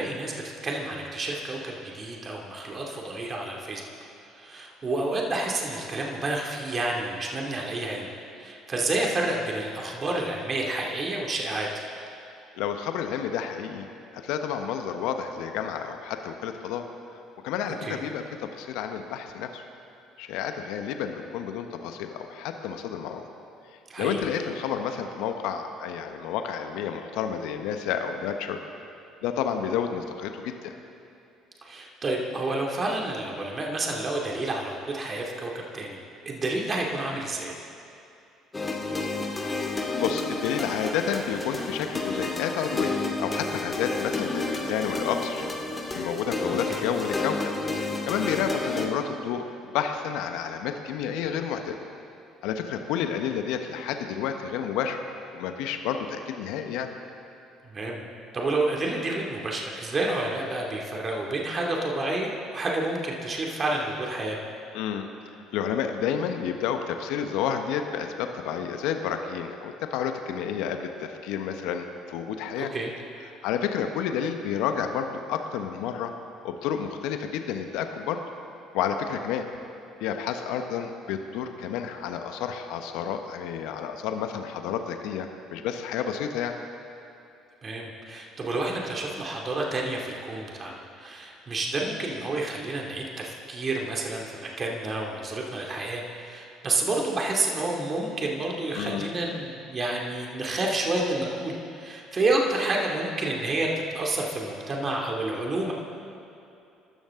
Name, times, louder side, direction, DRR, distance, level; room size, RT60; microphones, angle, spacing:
voice 1, 0.0-3.8 4.3-8.1 8.4-11.8 17.8-18.0 23.9-24.2 31.6-37.5 46.7-46.8 57.6-58.0 58.3-64.4 72.6-72.9 87.6-103.7 103.9-105.7, right 2 dB, 35° right, -1 dB, 2.6 m, -29 dB
voice 2, 12.6-13.9 14.1-16.8 17.4-19.6 20.2-23.2 24.0-28.6 29.2-30.7 39.4-39.6 40.0-45.5 45.9-49.4 49.7-51.8 52.4-55.0 55.3-56.9 64.7-65.1 65.5-72.7 73.4-76.1 76.4-78.2 78.7-79.5 80.0-86.5 98.7-99.1, left 8 dB, 70° left, 6 dB, 1.2 m, -30 dB
sound 1, 38.5-48.9, left 3 dB, 20° left, 2.7 m, -30 dB
29.0 x 13.0 x 3.8 m, 2.7 s
hypercardioid pair, 55°, 0 cm